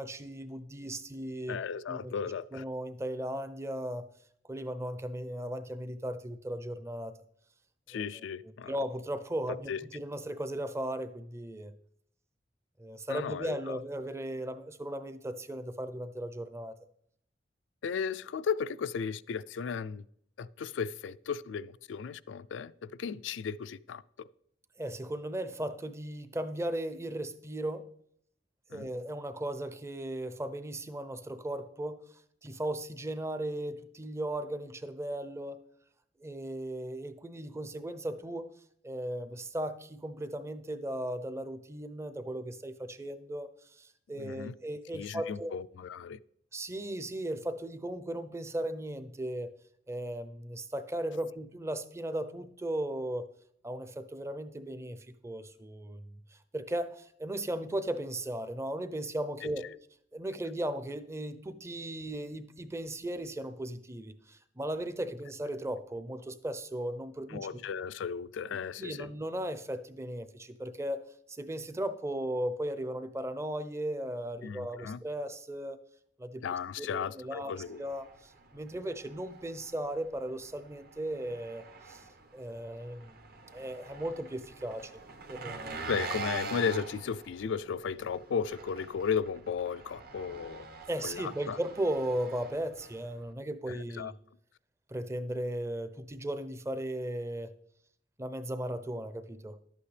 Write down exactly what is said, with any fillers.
buddisti, Eh, esatto, che esatto. c'erano in Thailandia, quelli vanno anche a me avanti a meditarti tutta la giornata. Sì, sì, Ehm, ma però purtroppo abbiamo tutte pazzeschi. le nostre cose da fare, quindi, ehm, No, sarebbe no, bello ave esatto. avere la solo la meditazione da fare durante la giornata. E secondo te perché questa ispirazione han ha tutto 'sto effetto sulle emozioni secondo te? E perché incide così tanto? Eh, secondo me il fatto di cambiare il respiro, Mh. ehm, è una cosa che fa benissimo al nostro corpo, ti fa ossigenare tutti gli organi, il cervello, ehm, e quindi di conseguenza tu, ehm, stacchi completamente da dalla routine, da quello che stai facendo, ehm, Mh-mh. e e Ti il isoli un fatto po' magari. sì, sì, e il fatto di comunque non pensare a niente, ehm, staccare proprio tu la spina da tutto, ha un effetto veramente benefico su perché, ehm, noi siamo abituati a pensare, no, noi pensiamo Sì, che sì. ehm, noi crediamo che, ehm, tutti i i pensieri siano positivi, ma la verità è che pensare troppo molto spesso non produce Nuoce alla salute, eh, sì, sì, non sì. non ha effetti benefici, perché se pensi troppo poi arrivano le paranoie, arriva lo Mh-mh. stress, la L'ansia, depressione, tutte quelle cose lì. l'ansia, mentre invece non pensare paradossalmente, ehm, è è molto più efficace per Beh, come come l'esercizio fisico, se lo fai troppo, se corri, corri, dopo un po' il corpo Eh sì, poi il collassa. corpo va a pezzi, eh, non è che Eh, puoi esatto. pretendere tutti i giorni di fare la mezza maratona, capito?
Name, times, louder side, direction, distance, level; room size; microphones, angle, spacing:
voice 1, 0.0-1.6 1.9-2.1 2.5-4.1 4.5-7.1 7.9-8.2 8.7-11.7 12.8-16.7 24.8-27.9 28.7-32.0 32.4-35.6 36.2-38.5 38.8-45.6 46.5-49.5 49.9-53.3 53.6-59.7 60.1-67.5 68.8-71.0 71.3-75.8 76.2-76.4 76.8-82.1 82.3-83.2 83.5-84.9 85.3-85.8 90.9-94.1 94.9-97.5 98.2-99.6, right 1 dB, 15° right, 0.5 m, -37 dB
voice 2, 1.5-2.6 7.9-8.8 9.7-9.8 13.1-13.8 17.8-20.1 20.4-24.0 28.7-28.9 44.2-44.5 44.9-46.2 67.3-69.1 74.4-75.0 76.4-77.8 85.8-90.7 91.0-91.6 93.7-94.1, left 6 dB, 85° left, 0.4 m, -35 dB
Engine, 77.5-93.3, right 4 dB, 55° right, 1.0 m, -45 dB
11.5 x 8.4 x 3.3 m
head